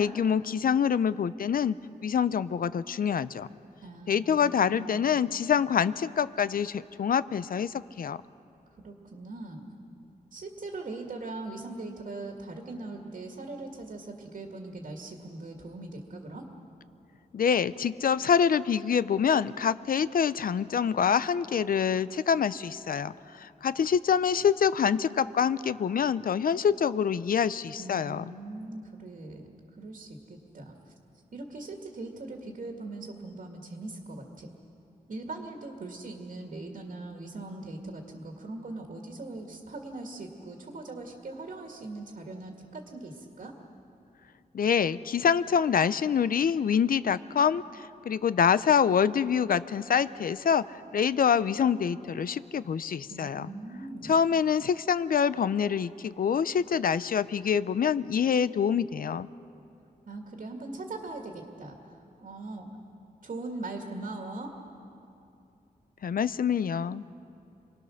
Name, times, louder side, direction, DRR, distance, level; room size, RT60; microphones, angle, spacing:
voice 1, 0.0-1.8 2.0-3.5 4.1-8.2 17.3-28.2 44.5-53.5 54.0-59.3 66.0-67.0, left 7 dB, 65° left, 15 dB, 0.5 m, -26 dB
voice 2, 3.8-5.1 8.8-9.7 10.3-16.5 27.8-30.9 31.3-34.5 35.1-43.5 53.1-54.2 60.1-61.8 62.2-62.7 63.2-64.5, right 2 dB, 60° right, 2 dB, 2.1 m, -40 dB
28.0 x 20.0 x 6.5 m, 2.7 s
wide cardioid pair, 135°, 16 cm